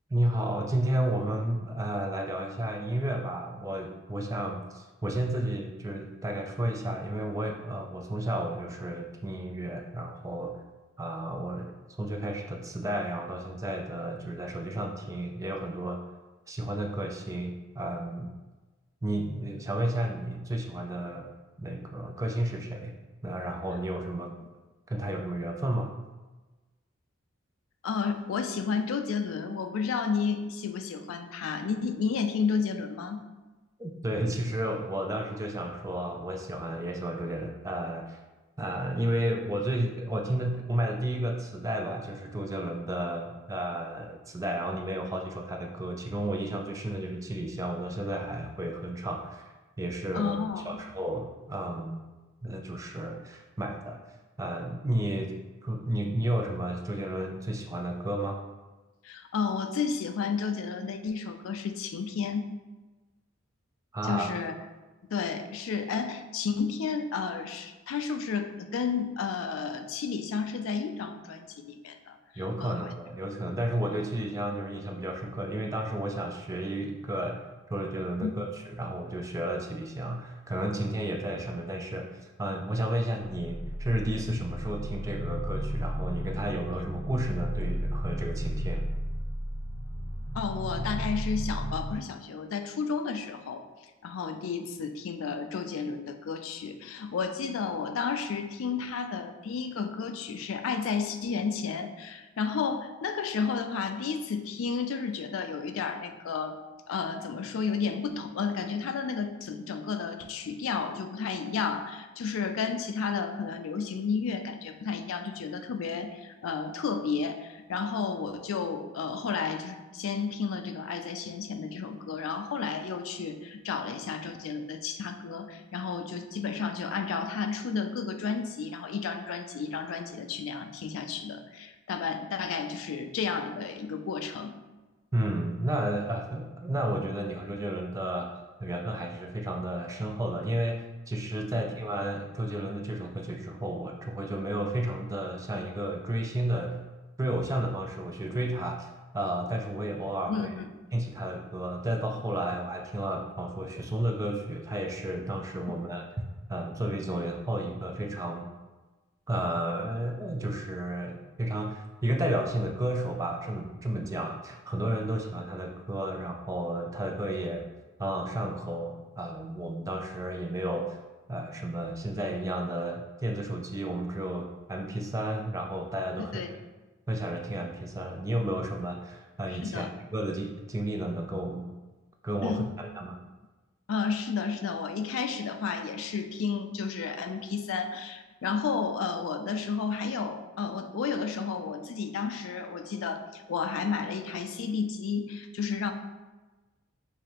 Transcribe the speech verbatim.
你好，今天我们呃来聊一下音乐吧。我我想我先自己就是大概说一下，因为我也呃我从小我就是听音乐，然后啊、我从最开始的磁带，然后到现在的就是在手机上听，也有很多喜欢的歌星。嗯，你你想问一下你最喜欢的那个歌星是谁？那然后你有什么跟他有什么缘分吗？呃，我喜欢周杰伦，我不知道你喜不喜欢他。你听，你也听周杰伦吗？对，其实我当时就想说，我喜欢也喜欢周杰伦，呃呃，因为我最我听的我买的第一个磁带吧，就是周杰伦的呃磁带，然后里面有好几首他的歌，其中我印象最深的就是《七里香》，我到现在还会哼唱，也是我小时哦，候嗯呃就是买的。呃，你你你有什么周杰伦最喜欢的歌吗？呃，我最喜欢周杰伦的一首歌是《晴天》，就啊，是对，是哎，《晴天》呃，是他是不是跟呃《七里香》是在一张专辑里面的？有可呃，好像能的，有可能，但是我对七里香就是印象比较深刻，因为当时我想学一个周杰伦的歌嗯。曲，然后我就学了七里香，可能晴天也在上面，但是，嗯，我想问一下你，这是第一次什么时候听这个歌曲？然后你跟他有没有什么故事呢？对于和这个晴天？哦，我大概是小呃不是小学，我在初中的时候，然后第一次听的周杰伦的歌曲。我记得我当时听他的第一个歌曲是《爱在西元前》，然后那个时候的话，第一次听就是觉得有一点儿那个呃怎么说，有点不同，呃，感觉他的那个整整个的曲调就不太一样，就是跟其他的可能流行音乐感觉不太一样，就觉得特别呃特别。然后我就呃后来就是先听了这个《爱在西元前》的这首歌，然后后来又去找了一下周杰伦的其他歌，然后就基本上就按照他出的各个专辑，然后一张专辑一张专辑的去那样听下去的，大概大概就是这样的一个过程。嗯，那呃，那我觉得你和周杰伦的缘分还是非常的深厚的，因为其实，在听完周杰伦的这首歌曲之后，我这回就没有非常的像一个追星的、追偶像的方式我去追他，呃，但是我也偶尔会嗯嗯听起他的歌，再到后来我还听了，比方说许嵩的歌曲，他也是当时我们呃作为九零后一个非常。呃，就是非常一个代表性的歌手吧，这么这么讲，很多人都喜欢他的歌，然后他的歌也朗朗上口。呃，我们当时也没有呃什么现在一样的电子手机，我们只有 M P 三，然后大家都分对对，分享着听 M P 三。你有没有什么呃以前是的，听歌的经经历呢？能跟我们跟我分嗯。享一下吗？嗯，是的，是的，我一开始的话也是听就是 M P 三，然后呃，我的时候还有呃，我我有的时候我自己当时我记得我还买了一台 C D 机，就是让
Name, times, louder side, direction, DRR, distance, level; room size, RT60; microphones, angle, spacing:
voice 1, 0.1-10.6 11.0-16.0 16.5-18.3 19.0-21.3 21.6-22.9 23.2-24.3 24.9-25.9 33.8-38.2 38.6-49.4 49.8-50.3 50.7-52.0 52.4-54.0 54.4-55.3 55.6-58.4 63.9-64.3 72.4-77.4 77.7-88.8 135.1-138.3 138.6-146.8 147.2-150.5 150.9-158.4 159.3-167.7 168.0-171.0 171.3-176.3 177.1-181.7 182.2-183.2, right 1 dB, 15° right, 3 dB, 0.3 m, -32 dB
voice 2, 27.8-33.2 50.1-50.8 59.0-62.5 64.0-64.5 65.1-72.9 78.2-78.3 90.3-93.6 94.0-106.6 106.9-134.6 150.3-150.7 176.3-176.5 179.6-179.9 182.4-182.8 183.9-195.9, left 6 dB, 90° left, 8 dB, 0.4 m, -32 dB
sound 1, 83.2-92.0, equal, 35° right, 0.9 m, -33 dB
4.7 x 2.6 x 2.9 m, 1.2 s
head